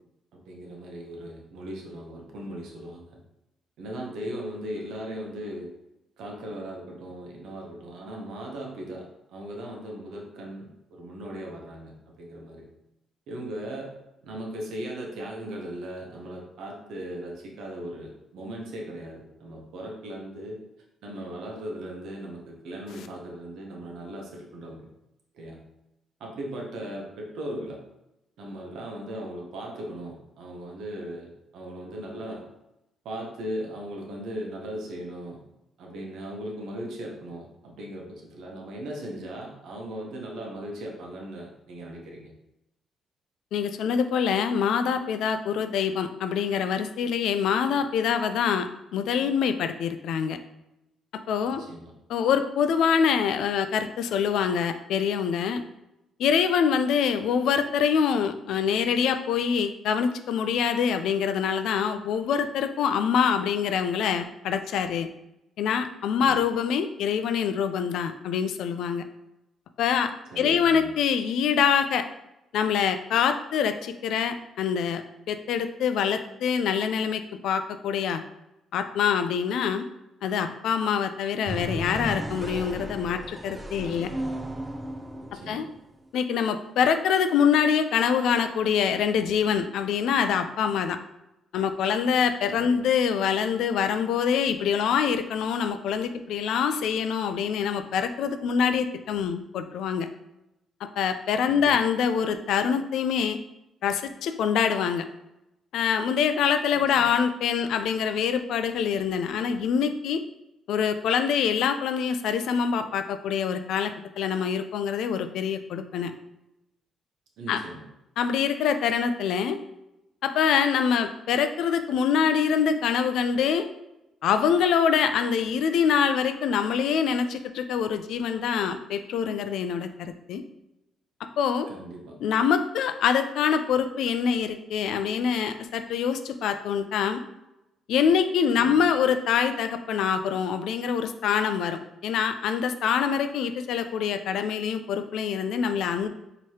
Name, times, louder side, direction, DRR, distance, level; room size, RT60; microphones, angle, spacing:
voice 1, 0.3-3.2 3.8-5.7 6.2-12.7 13.3-13.9 14.2-20.6 21.0-24.9 25.3-25.6 26.2-27.8 28.4-32.4 33.0-35.4 35.8-42.3 51.5-51.9 66.2-66.4 70.3-70.9 83.8-84.1 85.2-85.6 92.5-92.7 101.5-101.7 106.9-107.1 117.4-117.8 131.7-132.2 138.6-138.8, right 1 dB, 80° right, 0 dB, 0.9 m, -38 dB
voice 2, 43.5-50.4 51.3-51.6 52.1-55.6 56.2-65.1 65.6-69.0 69.8-70.1 70.4-72.0 72.5-78.2 78.7-79.9 80.2-84.1 85.5-85.7 86.1-91.0 91.5-100.1 101.0-103.4 103.8-105.0 105.7-110.2 110.7-116.1 117.5-117.6 118.2-119.6 120.2-123.7 124.2-130.4 131.4-131.7 132.2-137.2 137.9-146.1, left 7 dB, 80° left, 9 dB, 0.3 m, -25 dB
sound 1, 81.5-85.9, right 1 dB, 15° right, 0.4 m, -35 dB
4.6 x 3.0 x 2.9 m, 0.90 s
cardioid pair, 90°, 0 cm